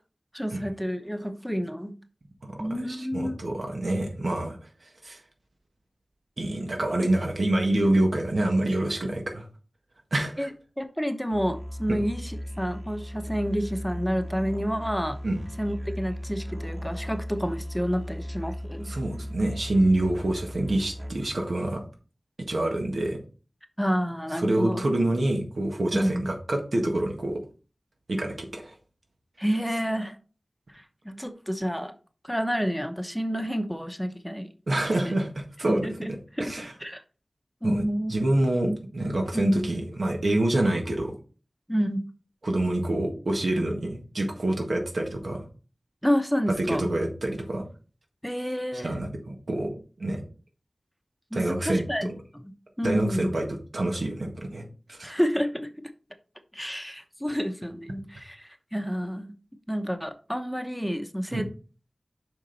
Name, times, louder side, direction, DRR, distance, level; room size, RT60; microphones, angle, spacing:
voice 1, 0.3-1.9 2.6-3.4 10.4-10.5 10.8-15.2 15.6-18.9 23.8-24.8 25.9-26.3 29.4-30.2 31.0-31.9 32.2-34.5 35.0-35.1 35.6-36.1 36.4-37.0 37.6-38.1 38.7-38.8 39.3-39.6 41.7-42.1 46.0-46.9 48.2-48.9 51.3-52.1 52.4-53.4 55.0-55.7 56.5-59.3 59.7-61.5, equal, ahead, 7 dB, 0.9 m, -29 dB
voice 2, 2.4-4.6 5.0-5.2 6.4-9.5 10.1-10.5 11.9-12.0 15.2-15.4 18.8-21.8 22.5-23.2 24.4-27.4 28.1-28.7 34.7-35.9 36.4-36.7 37.6-37.8 38.1-41.1 42.4-45.5 46.6-47.6 48.8-50.2 51.3-51.8 52.8-53.4 53.7-55.1 61.3-61.4, right 1 dB, 85° right, 2 dB, 1.6 m, -27 dB
Musical instrument, 11.3-21.4, equal, 35° right, 1.9 m, -37 dB
7.2 x 5.3 x 4.0 m, 0.36 s
wide cardioid pair, 55°, 0 cm